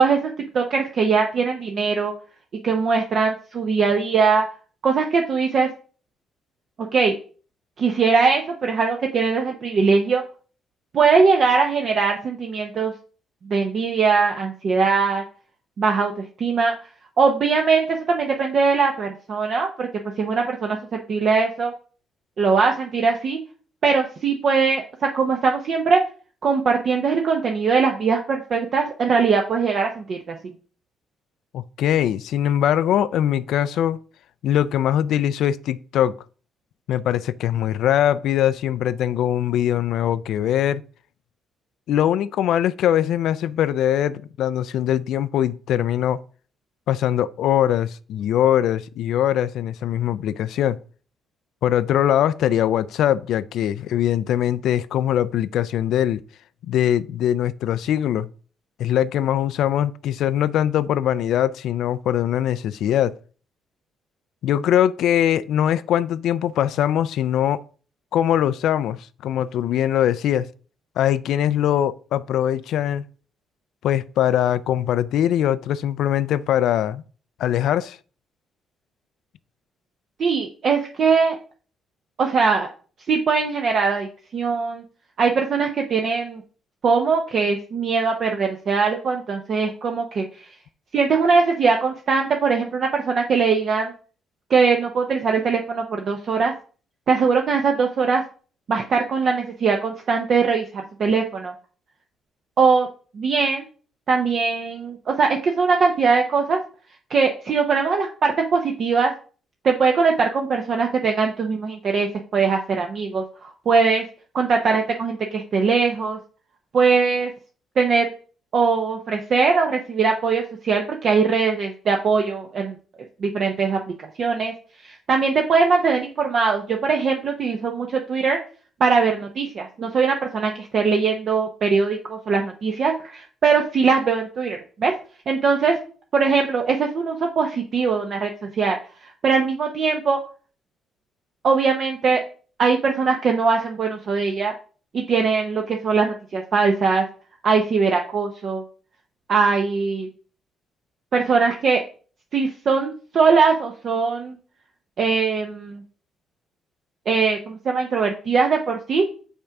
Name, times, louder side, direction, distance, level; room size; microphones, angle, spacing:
voice 1, 0.0-2.1 2.6-4.4 4.8-5.7 6.9-7.1 7.8-10.2 10.9-12.9 13.5-15.2 15.8-16.7 17.2-19.9 20.2-21.7 22.4-23.4 23.8-26.0 26.4-30.4 80.2-81.4 82.2-82.7 83.1-84.8 85.2-86.4 86.8-90.5 90.9-93.9 94.5-96.5 97.1-98.2 98.7-101.5 102.6-102.9 103.1-103.6 104.1-106.6 107.1-109.1 109.6-114.0 114.3-116.2 116.7-117.3 117.8-118.1 118.5-122.7 123.2-123.8 124.2-124.5 124.8-128.4 128.8-134.9 135.3-135.8 136.1-138.8 139.2-140.2 141.4-142.2 142.6-144.5 144.9-147.1 147.4-148.6 149.3-150.1 151.1-151.8 152.3-154.4 155.0-155.8 157.1-159.1, right 5 dB, 55° right, 0.8 m, -21 dB
voice 2, 31.5-34.0 34.4-36.1 36.9-40.8 41.9-46.2 46.9-50.8 51.6-56.2 56.6-58.3 58.8-63.1 64.4-67.6 68.1-70.5 71.0-73.0 73.8-77.0 77.4-78.0, left 11 dB, 80° left, 0.3 m, -21 dB
5.4 x 3.6 x 5.8 m
cardioid pair, 90°, 0 cm